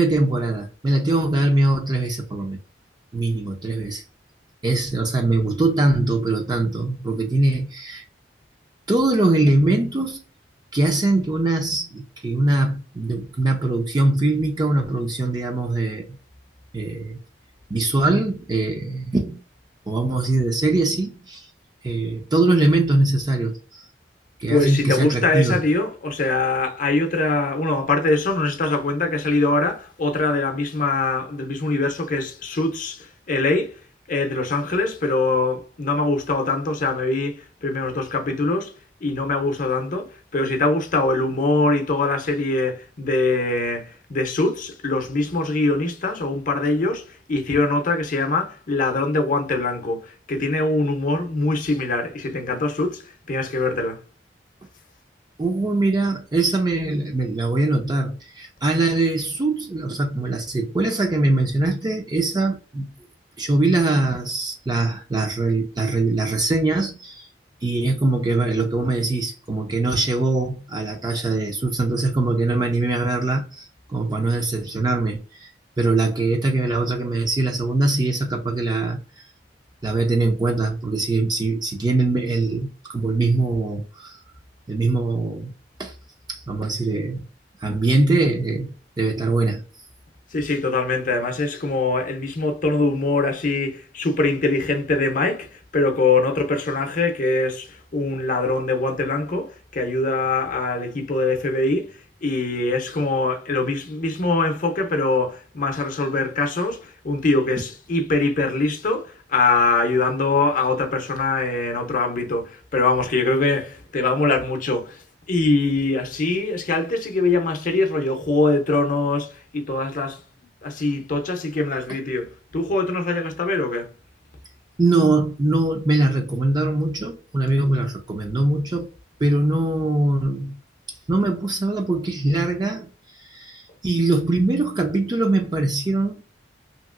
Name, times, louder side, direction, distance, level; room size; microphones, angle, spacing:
voice 1, 0.0-2.6 3.1-4.0 4.6-8.0 8.9-10.2 10.7-16.0 16.7-17.2 17.7-19.4 19.9-21.5 21.8-23.8 24.4-25.6 55.4-62.9 63.4-67.3 67.6-75.5 75.8-79.2 79.8-84.2 84.7-85.5 85.8-85.9 86.3-87.2 87.6-89.6 124.8-128.9 129.2-130.6 131.1-132.9 133.2-136.2, right 2 dB, 25° right, 0.4 m, -22 dB
voice 2, 24.5-33.8 34.1-38.7 39.0-40.1 40.3-53.0 53.3-54.0 90.3-101.9 102.2-115.0 115.3-120.2 120.6-123.9, left 3 dB, 50° left, 0.6 m, -23 dB
2.9 x 2.8 x 2.4 m
head